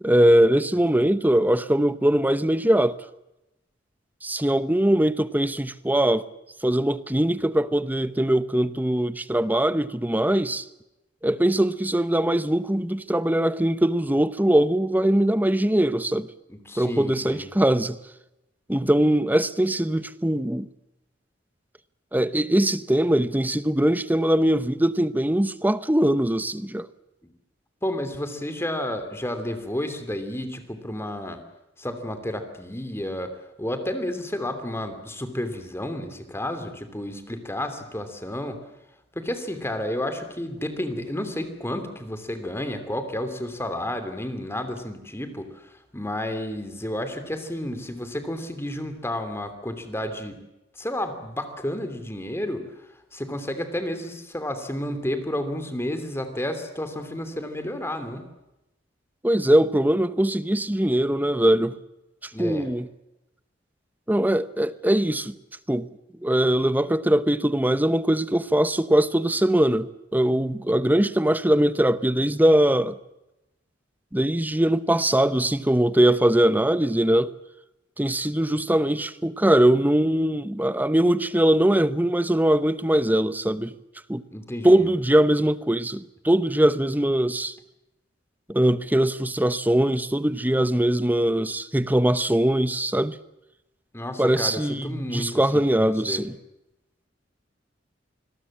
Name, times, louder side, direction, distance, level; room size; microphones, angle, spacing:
voice 1, 0.0-3.0 4.2-6.2 6.6-10.6 11.2-16.3 16.8-18.0 18.7-20.7 22.1-26.9 59.2-61.8 62.4-62.9 64.1-65.3 65.7-65.9 66.2-73.0 74.1-77.3 78.0-83.8 84.1-84.2 84.6-87.5 88.5-93.2 94.2-96.4, right 1 dB, 10° right, 0.9 m, -21 dB
voice 2, 16.5-17.5 27.2-27.3 27.8-31.4 31.8-33.3 33.6-38.6 39.1-50.4 50.8-52.7 53.1-58.2 62.3-62.7 84.3-84.9 93.9-96.3, left 1 dB, 15° left, 3.0 m, -31 dB
26.5 x 21.5 x 7.5 m
head